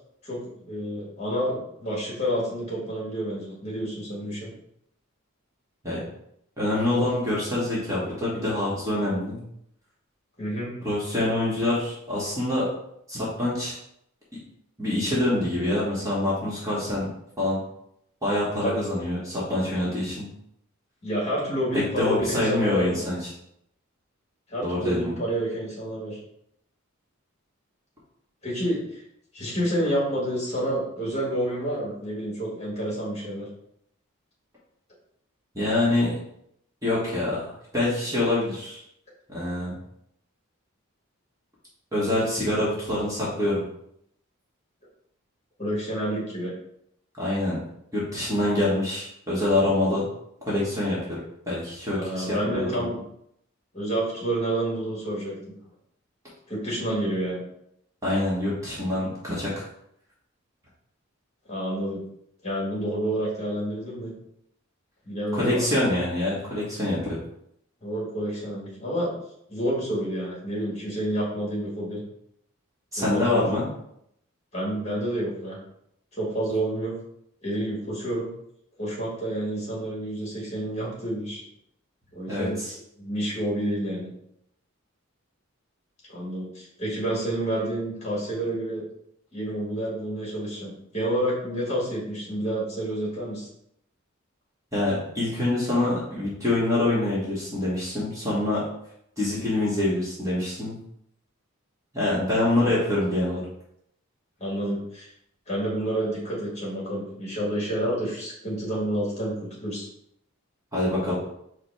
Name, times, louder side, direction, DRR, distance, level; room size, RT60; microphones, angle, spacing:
voice 1, 0.2-4.5 10.4-10.7 18.6-18.8 21.0-23.0 24.5-26.2 28.4-29.0 29.3-33.5 45.6-46.5 51.9-53.0 53.7-55.3 56.5-57.4 61.5-62.0 62.4-64.1 65.1-65.7 67.8-69.1 69.5-72.0 73.0-73.4 74.5-75.6 76.1-76.9 77.4-78.3 78.8-81.4 82.1-82.6 83.0-84.1 86.1-88.8 89.3-93.5 102.5-102.6 104.4-105.1 105.5-109.9, right 1 dB, 30° left, -5 dB, 1.5 m, -29 dB
voice 2, 6.6-9.5 10.8-12.7 13.1-13.8 14.8-17.1 17.4-17.6 18.2-20.3 21.7-23.3 24.6-25.1 35.5-36.1 36.8-37.4 37.7-38.8 39.3-39.7 41.9-43.6 47.2-47.6 47.9-50.1 50.4-51.2 51.5-52.9 58.0-59.6 65.3-67.2 72.9-73.7 82.3-82.7 94.7-98.6 99.2-100.7 101.9-103.4 110.7-111.1, left 1 dB, 15° right, -7 dB, 1.2 m, -25 dB
4.8 x 2.2 x 4.6 m, 0.75 s
head